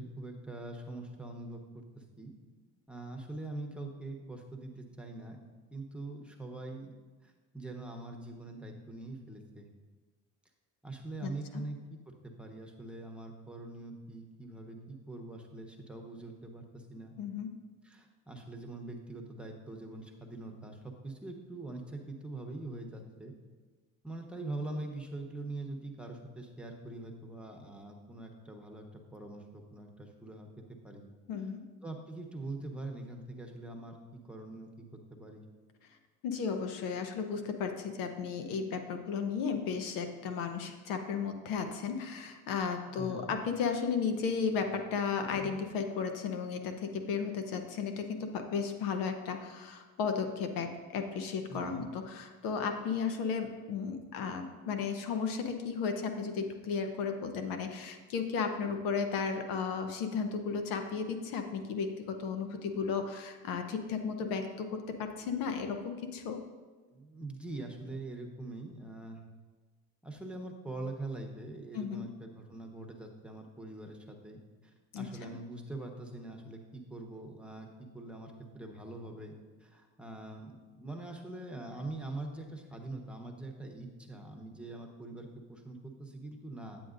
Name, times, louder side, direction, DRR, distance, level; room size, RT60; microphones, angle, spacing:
voice 1, 0.0-2.3 2.9-5.4 5.7-6.9 7.5-9.7 10.8-17.2 17.8-23.4 24.0-31.0 31.8-35.4 42.9-43.3 51.5-51.9 66.9-69.2 70.0-77.7 77.9-79.3 79.6-86.8, right 2 dB, 5° right, 1 dB, 1.0 m, -43 dB
voice 2, 11.2-11.6 17.2-17.6 31.3-31.6 36.2-66.4 71.7-72.1 74.9-75.3, left 5 dB, 80° left, 6 dB, 0.9 m, -34 dB
9.3 x 7.9 x 2.6 m, 1.3 s
supercardioid pair, 100°, 34 cm